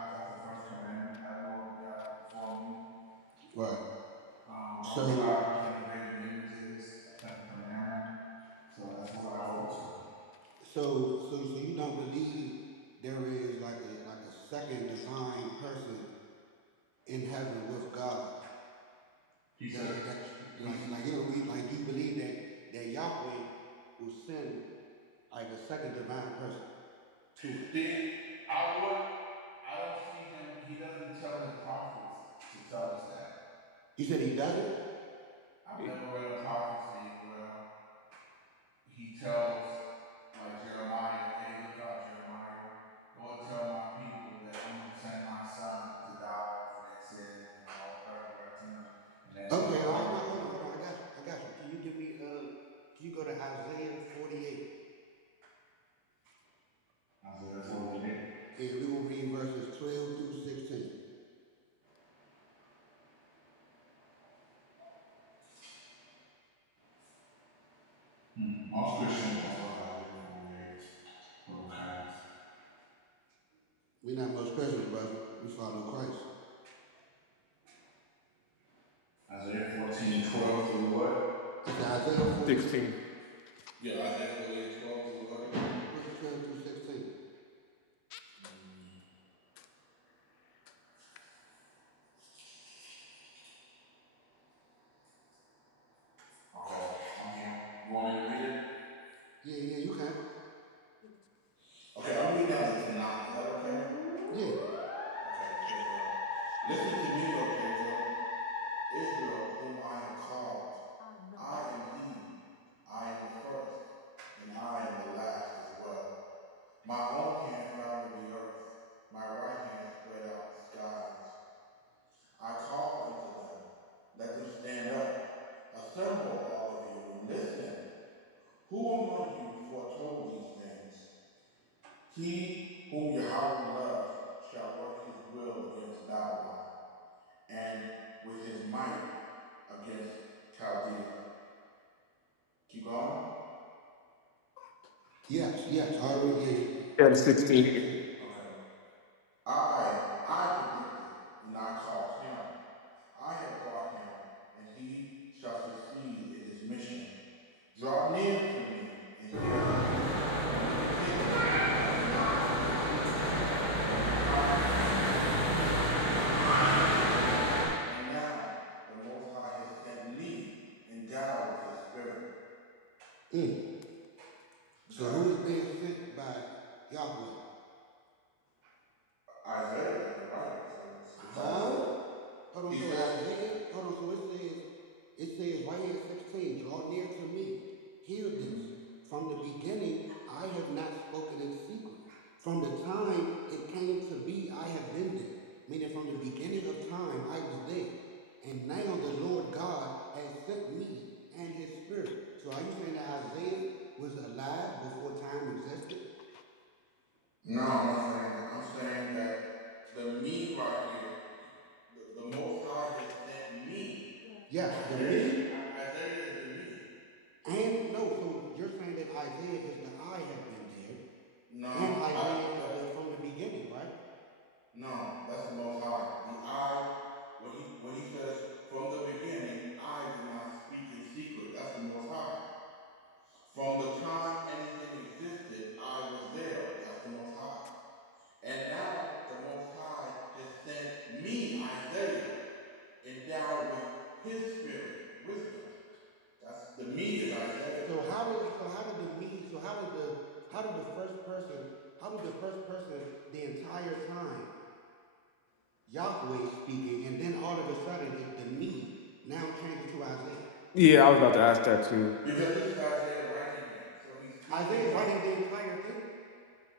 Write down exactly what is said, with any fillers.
Right. So, so so so you don't believe there is like a like a second divine person in heaven with God? He said that, like like you know like you believe that that Yahweh will send like a second divine person to it. Then I would I don't see him. He doesn't tell his prophets to tell us that. You said he doesn't? I've never read a prophecy where he tells, like Jeremiah, hey, look out, Jeremiah, go and tell my people that I'm going to send my son to die for their sins and all that. Okay, all right, hold on, hold on, I got you, I got you. Can you give me, uh, can you go to Isaiah forty-eight? Isaiah forty-eight? Yeah, we're going to read verses twelve through sixteen. Mm, most Christians also have different from Christ. We're not most Christians, brother. We follow Christ. Isaiah fourteen, twelve through what? Isaiah fourteen. sixteen. Yeah, Isaiah fourteen, twelve through what? twelve through sixteen. Mm. Okay, I'm here. You want me to read it? Yeah, yeah, you can. Okay, I'm reading out of the Tanakh. Is that okay? Yeah. Okay, Jacob. Listen to me, O Jacob. Israel, whom I have called. I am he. I am the first, and I am the last as well. My own hand founded the earth. My right hand spread out the skies. I called unto them. Let them stand up. Assemble all of you and listen. Who among you foretold these things? He whom Yahweh loves shall work his will against Babylon, and with his might against Chaldea. Keep going. Yes, yes, I already. And sixteen. Okay. I, I predicted, and I called him. I have brought him, and he shall succeed in his mission. Draw near to me, and hear me. And now the Most High has sent me, endowed with his spirit. Mm. So who is being sent by Yahweh? Isaiah, right? Huh? Hold on, so Isaiah, hold on, so it says, it says right here in sixteen, draw near to me, hear this. From the beginning, I have not spoken in secret. From the time it came to be, I have been there. Meaning from the beginning of time, I was there. And now the Lord God has sent me and his spirit. So are you saying that Isaiah was alive before time existed? No, I'm not saying that. I'm saying that the me right here, the, the Most High has sent me. Yes, the me. Isaiah is the me. And no, so you're saying that Isaiah is the I have been there. No. And Isaiah I, is from the beginning, right? No, that's the Most High. The I, when he, when he says, from the beginning, I do not speak in secret. That's the Most High. From the time anything existed, I was there. That's the Most High. And now the Most High has sent me, Isaiah, endowed with his spirit, wisdom. That's the me is Isaiah. So how did so how did the me so how did the how did the first person how did the first person the entire time Yahweh speaking, and then all of a sudden it, the me now changed to Isaiah? Yeah, I was about to ask that too. Because this is Isaiah writing it. So he's Isaiah writing the entire thing.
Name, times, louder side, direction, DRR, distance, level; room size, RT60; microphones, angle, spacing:
voice 1, 0.0-2.8 4.5-8.1 8.7-10.0 19.6-20.0 20.4-20.8 27.4-28.1 28.5-29.1 29.6-32.0 32.5-33.3 35.7-37.7 38.9-39.8 40.3-42.7 43.1-48.9 49.2-50.4 57.2-58.6 64.0-64.3 64.7-65.0 65.4-65.8 68.4-72.2 79.3-81.2 81.6-81.9 83.8-85.6 88.4-88.9 91.0-91.3 92.2-93.0 93.4-93.5 96.5-98.5 100.0-100.2 101.6-103.9 105.2-106.1 106.5-108.0 108.9-110.7 111.4-112.2 112.9-113.8 114.4-116.1 116.8-118.5 119.1-121.2 122.4-123.6 124.1-125.1 125.7-127.7 128.7-131.0 132.1-132.6 132.9-134.1 134.4-136.7 137.5-137.9 138.2-139.0 139.7-140.2 140.5-141.2 142.7-143.2 148.2-148.5 149.5-151.1 151.4-152.5 153.1-154.2 154.5-155.0 155.3-157.1 157.7-160.0 160.5-161.4 161.7-163.3 163.8-164.6 165.0-166.1 166.4-167.3 167.8-168.5 168.9-170.5 170.9-172.2 174.9-175.2 179.3-181.9 182.7-183.1 188.3-188.6 207.4-209.3 209.9-211.1 211.9-214.0 214.7-216.8 221.5-222.3 222.6-222.7 224.7-226.8 227.4-228.4 228.7-232.4 233.5-237.6 238.4-242.3 243.0-243.8 244.2-245.6 246.4-247.9 262.2-265.0, right 1 dB, 60° right, -10 dB, 2.3 m, -38 dB
voice 2, 3.4-3.8 4.8-5.3 10.6-12.5 13.0-16.0 17.1-18.6 19.7-20.2 20.6-22.4 22.7-23.5 24.0-24.6 25.3-26.6 27.4-27.7 32.4-32.6 34.0-34.7 38.1-38.3 40.3-40.5 44.5-44.8 47.7-47.9 49.5-52.5 53.0-54.6 55.4-55.5 57.6-57.8 58.6-60.9 74.0-76.2 76.7-76.8 77.7-77.8 81.6-82.8 85.9-87.1 96.2-96.3 99.4-100.2 104.3-104.6 105.4-105.6 106.6-106.7 114.2-114.4 131.8-132.0 145.1-146.9 147.1-148.0 169.0-169.1 173.0-173.6 174.2-174.4 174.9-176.5 176.9-177.3 178.6-178.7 181.2-181.9 182.5-184.6 185.2-187.5 188.0-188.5 189.1-190.0 190.3-195.3 195.7-197.9 198.4-201.0 201.3-202.1 202.4-203.7 204.0-206.0 209.9-210.0 212.3-212.4 214.5-215.4 217.4-221.0 221.7-223.9 247.9-250.2 250.5-251.7 252.0-254.5 255.9-258.9 259.2-260.5 264.4-266.0, right 4 dB, 80° right, 0 dB, 3.3 m, -37 dB
Musical instrument, 103.3-110.1, left 3 dB, 70° left, 2.9 m, -37 dB
voice 3, 111.0-111.4 147.0-147.8 260.7-262.1, left 8 dB, 85° left, 7 dB, 3.1 m, -23 dB
Church bell / Traffic noise roadway noise, 159.3-167.7, equal, 40° right, 2.2 m, -29 dB
11.0 x 6.8 x 3.2 m, 2.2 s
omnidirectional pair, 5.7 m